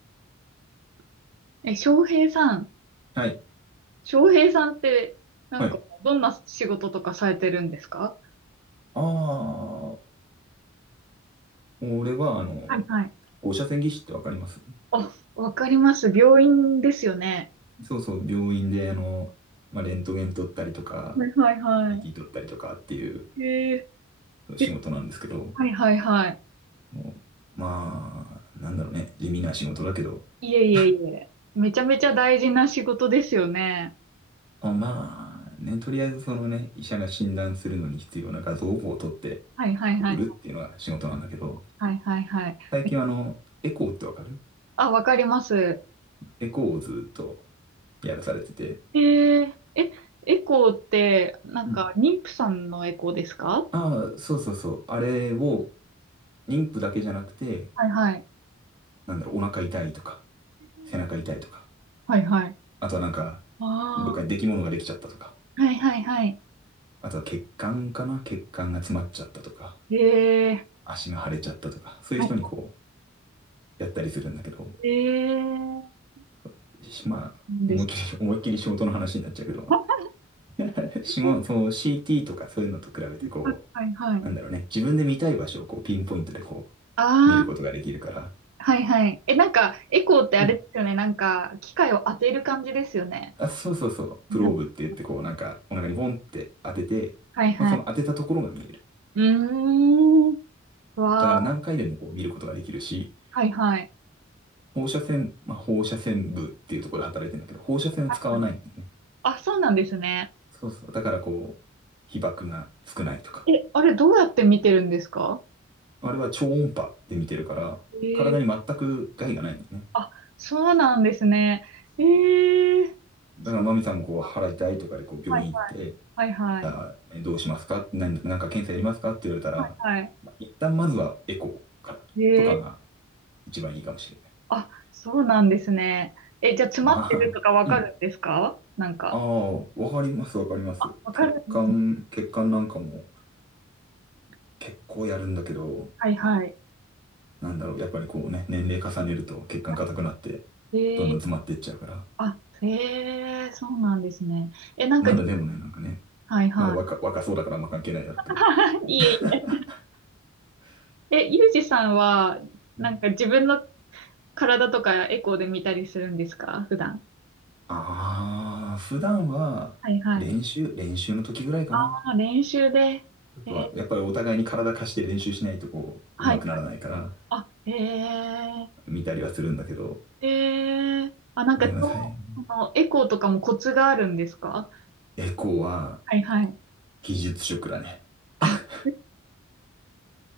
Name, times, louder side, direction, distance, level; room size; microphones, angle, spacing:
voice 1, 1.6-2.7 4.1-5.1 5.5-5.7 6.0-8.1 12.7-13.1 14.9-17.5 21.2-22.0 23.4-23.8 24.6-24.7 25.6-26.3 30.4-31.2 31.6-33.9 39.6-40.2 41.8-42.7 44.8-45.8 48.9-50.0 50.3-53.7 57.8-58.2 60.8-60.9 62.1-62.5 63.6-64.2 65.6-66.4 69.9-70.6 72.2-72.3 74.8-75.9 77.5-77.8 79.7-80.1 81.2-81.3 83.2-83.3 83.8-84.3 87.0-87.4 88.6-93.3 94.3-94.5 97.4-97.8 99.2-100.4 101.0-101.5 103.3-103.9 108.3-108.4 109.2-110.3 113.5-115.4 117.9-118.4 119.9-120.1 120.4-121.7 122.0-122.9 123.6-123.7 125.3-125.7 126.2-126.7 129.6-130.1 132.2-132.6 134.5-134.7 134.9-136.1 136.4-139.1 141.2-141.6 146.0-146.5 150.7-151.1 152.2-152.3 152.6-155.2 156.3-156.8 158.3-159.4 161.1-162.5 162.8-163.6 163.9-164.1 164.4-167.0 169.8-170.3 171.7-173.0 173.5-173.7 176.2-176.4 177.3-178.7 180.2-181.1 181.4-182.1 182.4-184.7 186.1-186.6 188.4-188.6 188.9-189.0, right 5 dB, 85° right, 0.4 m, -22 dB
voice 2, 8.9-10.0 11.8-12.7 13.4-14.6 17.8-19.3 19.7-21.2 22.2-23.2 24.5-25.5 26.9-27.1 27.6-30.2 30.7-30.9 34.6-39.4 40.1-41.6 42.7-43.3 43.6-44.4 46.4-47.3 48.0-48.7 51.7-51.9 53.7-55.7 56.5-57.7 59.1-60.2 60.9-61.6 62.8-63.4 63.9-65.3 67.0-69.7 70.9-72.6 73.8-74.7 76.8-77.3 77.7-79.7 80.6-83.6 84.2-86.6 87.3-88.3 90.4-90.5 93.4-97.1 97.6-98.8 101.2-103.1 104.7-108.8 110.6-111.5 112.1-113.4 116.0-117.8 118.1-119.8 123.4-125.9 126.6-129.7 130.6-131.5 131.8-132.0 132.4-132.7 133.5-134.1 136.9-137.3 137.7-137.8 139.1-140.8 141.5-143.0 144.6-145.9 147.4-150.4 151.0-152.0 155.0-156.0 156.6-158.4 159.0-159.8 160.6-160.8 162.8-162.9 167.7-169.7 170.1-171.9 173.5-177.1 178.9-180.0 181.6-182.4 185.2-186.0 187.0-188.0 188.4-188.8, equal, 25° right, 2.1 m, -29 dB
9.2 x 4.7 x 2.6 m
head